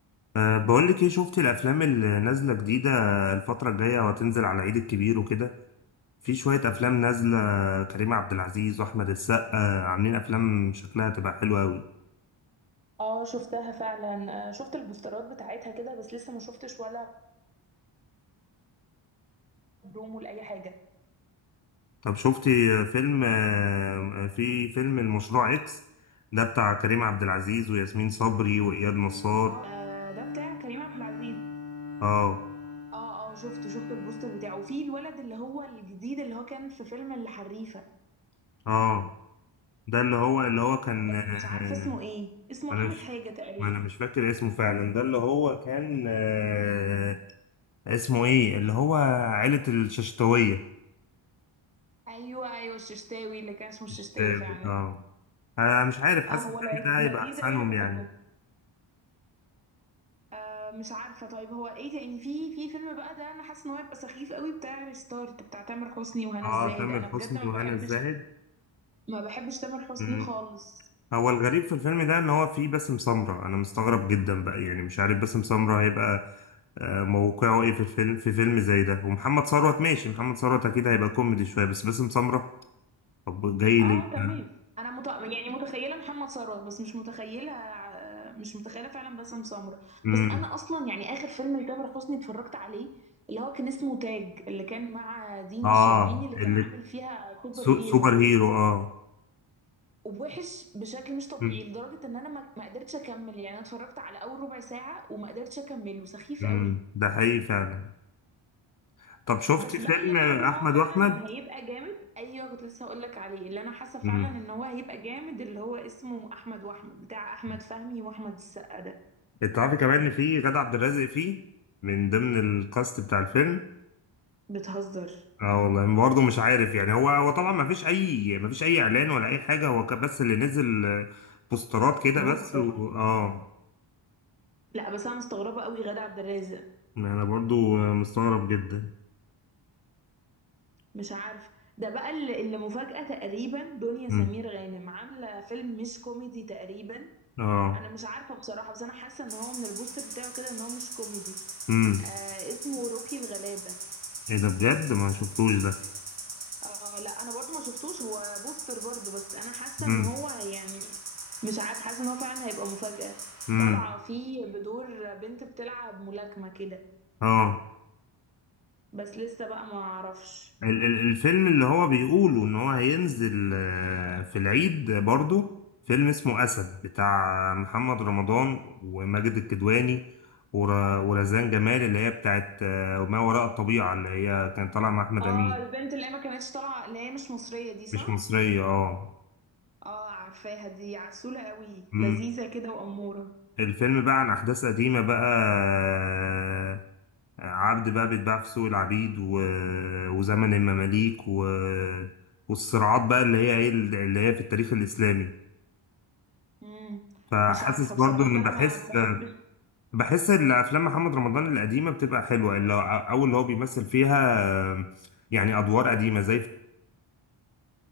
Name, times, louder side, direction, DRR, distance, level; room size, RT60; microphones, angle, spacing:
voice 1, 0.3-5.5 6.2-11.8 22.0-25.8 26.3-29.6 32.0-32.4 38.7-39.1 39.9-41.9 42.7-43.0 43.6-47.2 47.9-50.6 53.9-55.0 55.6-56.4 56.7-58.0 66.4-68.2 70.0-70.2 71.1-82.4 83.3-84.3 90.0-90.4 95.6-96.7 97.6-98.9 101.4-101.5 106.4-107.8 109.1-111.2 114.0-114.3 119.4-121.4 121.8-123.6 125.4-133.4 137.0-138.9 144.1-144.3 147.4-147.8 151.7-152.0 154.3-155.8 159.8-160.1 163.5-163.8 167.2-167.6 170.6-175.5 175.9-180.0 180.5-185.5 187.9-189.0 191.9-192.2 193.6-196.8 197.4-202.1 202.5-205.3 207.3-209.2 209.9-214.9 215.3-216.5, left 8 dB, 45° left, 11 dB, 0.4 m, -25 dB
voice 2, 13.0-17.1 19.8-20.7 29.5-31.4 32.9-37.8 41.0-43.9 52.1-54.7 56.3-58.1 60.3-67.9 69.1-70.8 83.8-84.5 84.8-92.9 93.3-98.1 100.0-106.8 109.6-118.9 124.5-125.2 132.2-132.7 134.7-136.6 140.9-141.5 141.8-147.1 147.7-151.4 152.0-153.8 156.6-160.9 161.4-163.2 163.6-166.8 168.9-170.5 184.9-188.2 189.8-193.3 206.6-207.0 207.5-209.3, right 2 dB, 15° right, 7 dB, 0.9 m, -37 dB
Bowed string instrument, 28.2-35.4, left 5 dB, 30° left, 3.4 m, -41 dB
sound 1, 149.3-163.6, right 3 dB, 30° right, 2.1 m, -40 dB
9.8 x 8.5 x 4.1 m, 0.85 s
wide cardioid pair, 110°, 49 cm